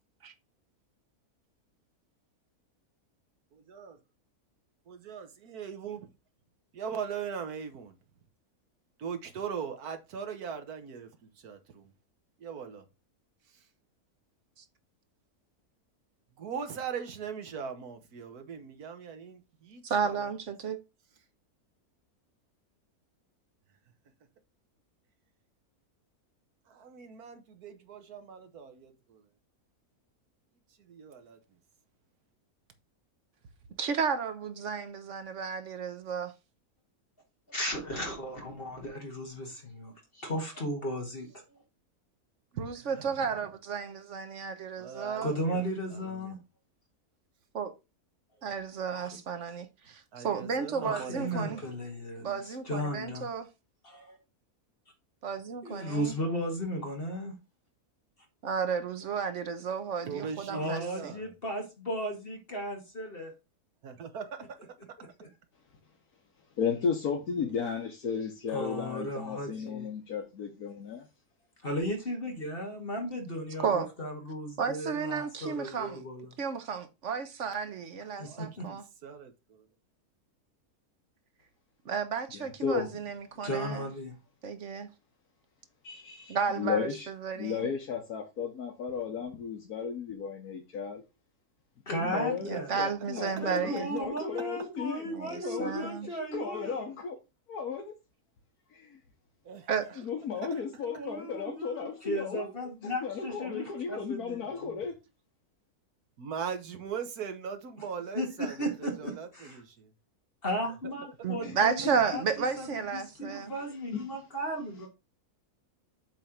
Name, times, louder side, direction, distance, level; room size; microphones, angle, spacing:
voice 1, 3.5-4.0 4.9-6.1 6.7-8.0 9.0-11.9 12.4-12.8 16.4-20.3 26.7-29.2 30.8-31.4 42.7-43.3 44.8-45.7 45.9-46.4 50.1-51.6 60.1-61.3 63.8-64.7 65.0-65.3 78.2-79.7 99.4-99.9 100.3-101.0 104.5-104.8 106.2-109.9, right 7 dB, 75° right, 1.6 m, -40 dB
voice 2, 19.8-20.8 33.8-36.3 42.5-45.3 47.5-47.7 48.4-51.6 52.2-53.5 55.2-56.1 58.4-61.1 73.6-73.9 74.6-76.0 76.4-78.8 81.8-83.9 84.4-84.9 86.3-87.7 92.4-93.9 95.0-96.1 99.7-100.0 111.2-113.5, right 6 dB, 55° right, 1.2 m, -33 dB
voice 3, 37.5-41.4 45.2-46.4 48.9-49.0 50.8-53.3 53.8-54.2 55.6-57.3 60.5-63.3 68.5-69.9 71.6-76.3 78.2-78.7 83.4-84.2 91.9-92.9 93.4-96.9 100.9-104.4 108.1-109.6 110.4-112.2 112.6-114.9, equal, 40° left, 1.9 m, -35 dB
voice 4, 66.6-71.1 82.3-82.9 85.8-87.1 87.4-91.0 91.9-95.0 95.3-95.9 96.2-97.2 97.5-97.9 98.7-99.0 100.0-102.5 102.8-104.9 111.4-111.5 111.8-111.9 113.4-114.0 114.8-114.9, left 6 dB, 75° left, 1.7 m, -34 dB
7.7 x 3.5 x 5.8 m
omnidirectional pair, 1.6 m